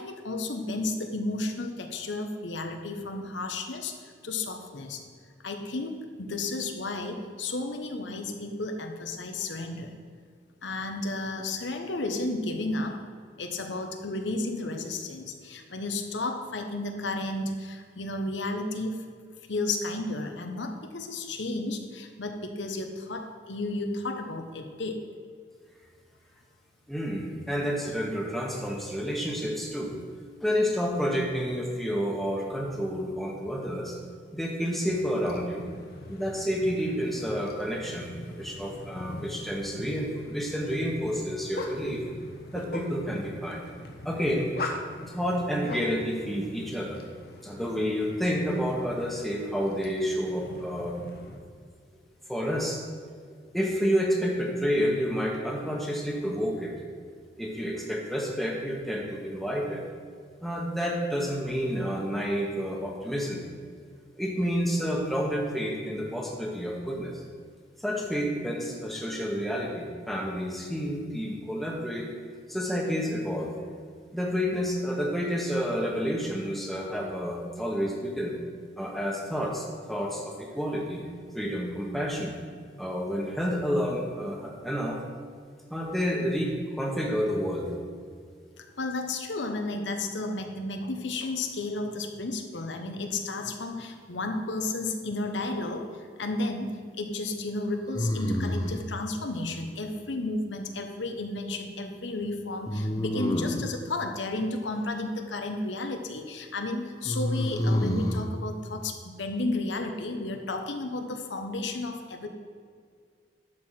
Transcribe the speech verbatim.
And it also bends the emotional texture of reality from harshness to softness. I think this is why so many wise people emphasize surrender. And uh, surrender isn't giving up, it's about releasing the resistance. When you stop fighting the current, you know, reality f- feels kinder, and not because it's changed, but because you thought you, you thought about it did. Mm. And that surrender transforms relationships too. When you stop projecting your fear or control onto others, they feel safer around you. That safety deepens a connection, which, of, uh, which, tends reinf- which then reinforces your belief that people can be kind. Again, thought and reality feed each other. And the way you think about others shape how they show up uh, for us. If you expect betrayal, you might unconsciously provoke it. If you expect respect, you tend to invite it. Uh, that doesn't mean uh, naive uh, optimism. It means uh, grounded faith in the possibility of goodness. Such faith bends a social reality. Families heal, teams collaborate, societies evolve. The greatness, uh, the greatest uh, revolutions uh, have uh, always begun uh, as thoughts, thoughts of equality, freedom, compassion. Uh, when held along uh, enough, uh, they reconfigure the world. Well, that's true. I mean, like that's the mag- magnificent scale of this principle. I mean, it starts from one person's inner dialogue, and then it just you know ripples into collective transformation. Every movement, every invention, every reform begin just as a thought, daring to contradict the current reality. I mean, so we uh, when we talk about thoughts bending reality, we are talking about the foundation of evolution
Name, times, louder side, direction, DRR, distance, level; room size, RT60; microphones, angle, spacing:
voice 1, 0.0-5.0 5.4-9.9 10.6-13.0 13.4-19.0 19.5-25.0 88.6-112.3, left 2 dB, 80° left, 5 dB, 1.0 m, -33 dB
voice 2, 26.9-29.9 30.4-34.0 34.3-35.7 36.1-42.0 42.5-43.6 44.0-44.5 45.1-47.0 47.4-50.9 52.3-52.8 53.5-56.7 57.4-59.8 60.4-63.4 64.2-67.2 67.8-72.1 72.5-73.5 74.1-78.3 78.8-81.0 81.3-82.4 82.8-85.0 85.7-87.7, equal, ahead, -2 dB, 1.3 m, -29 dB
sound 1, 34.8-51.4, left 2 dB, 55° left, 1.2 m, -42 dB
sound 2, 95.2-95.9 97.9-98.9 102.7-103.7 107.0-108.3, equal, 20° left, 0.7 m, -28 dB
11.5 x 4.8 x 7.6 m, 2.1 s
head